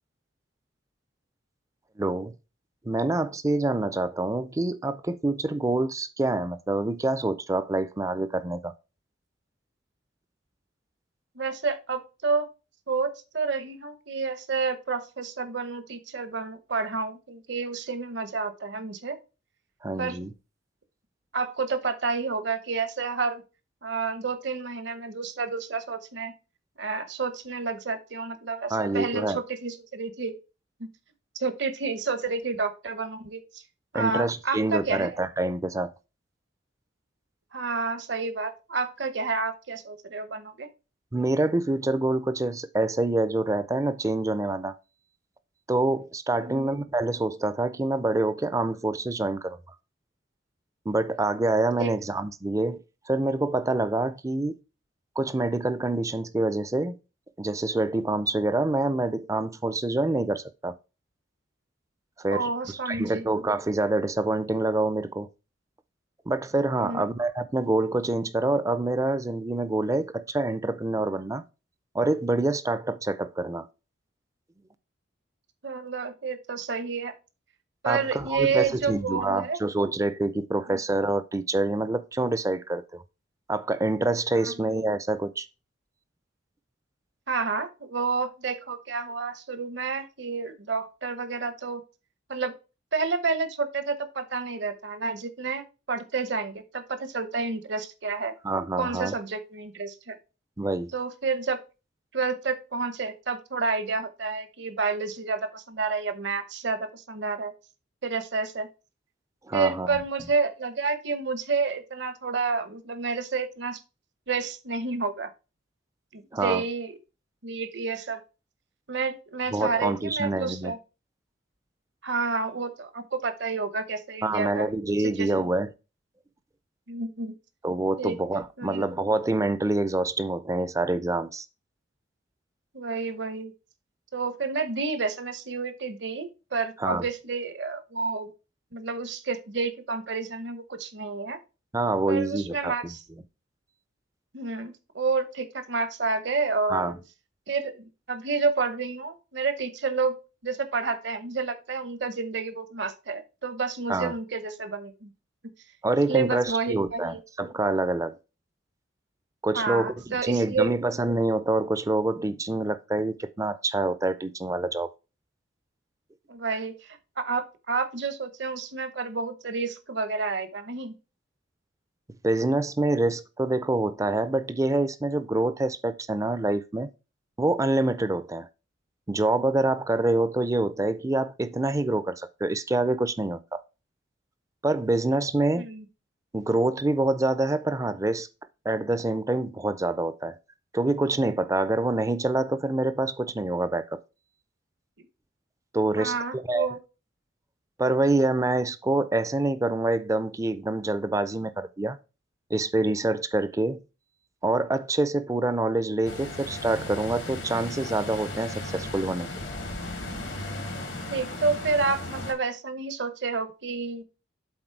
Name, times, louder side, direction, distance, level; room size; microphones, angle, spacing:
voice 1, 2.0-2.3 2.9-8.7 19.8-20.3 28.7-29.4 33.9-35.9 41.1-44.7 45.7-49.6 50.9-54.6 55.2-57.0 57.4-60.7 62.2-62.5 62.9-65.3 66.3-71.4 71.9-73.7 77.9-83.0 83.5-85.5 98.4-99.1 100.6-100.9 109.5-109.9 116.3-116.6 119.5-120.7 124.2-125.7 127.6-131.5 136.8-137.0 141.7-142.7 146.7-147.0 153.9-154.1 155.8-158.2 159.4-164.9 172.2-176.9 177.4-178.5 179.1-183.6 184.6-185.7 186.3-188.3 188.6-190.4 190.7-194.0 195.7-196.7 197.8-202.0 202.5-203.8 204.4-209.3, right 2 dB, 15° right, 0.4 m, -26 dB
voice 2, 11.4-12.5 12.9-19.2 20.0-20.2 21.3-23.4 23.8-26.3 26.8-30.3 30.8-30.9 31.4-33.6 33.9-35.2 37.5-40.7 46.4-46.7 51.8-51.9 62.3-63.3 66.8-67.1 75.6-77.1 77.8-79.6 80.7-80.8 84.3-84.8 87.3-91.8 92.3-92.5 92.9-98.3 98.8-100.2 100.9-101.6 102.1-107.5 108.0-108.7 109.5-113.8 114.3-115.3 116.1-116.9 117.4-118.2 118.9-120.8 122.0-124.7 125.2-125.5 126.9-127.3 128.0-128.2 128.6-128.9 132.7-133.5 134.1-138.3 138.7-141.4 142.1-143.0 144.3-146.9 147.5-150.1 150.4-155.1 156.1-157.2 159.5-160.7 166.3-170.9 185.5-185.9 196.0-196.8 211.1-214.0, right 4 dB, 65° right, 0.9 m, -29 dB
sound 1, 206.0-212.3, left 1 dB, 85° left, 2.4 m, -36 dB
7.9 x 4.0 x 4.6 m
head